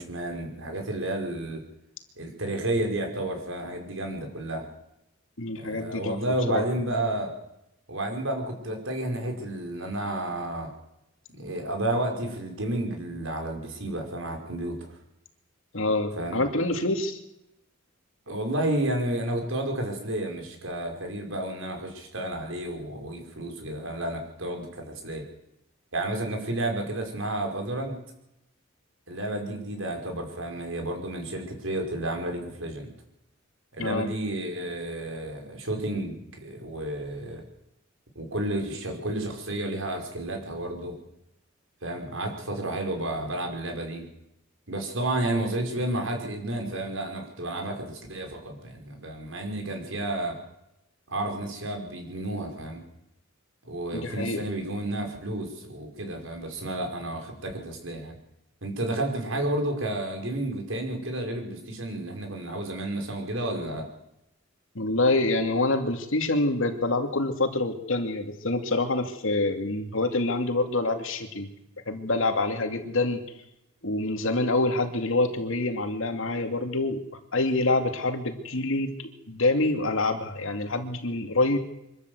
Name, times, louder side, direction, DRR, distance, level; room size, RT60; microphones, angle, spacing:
voice 1, 0.0-1.6 2.2-4.7 5.5-7.3 7.9-10.7 11.3-15.0 16.2-16.4 18.3-25.3 25.9-28.0 29.1-32.9 33.7-37.4 38.2-41.0 41.8-44.1 44.7-50.4 51.1-52.8 53.6-58.2 58.6-63.9, right 1 dB, 70° right, 3 dB, 5.2 m, -31 dB
voice 2, 5.4-6.2 6.5-6.6 15.7-17.2 33.8-34.1 53.9-54.4 64.7-71.5 71.9-73.2 73.8-77.0 77.3-81.6, left 2 dB, 70° left, 6 dB, 2.5 m, -26 dB
24.5 x 13.0 x 8.1 m, 0.84 s
head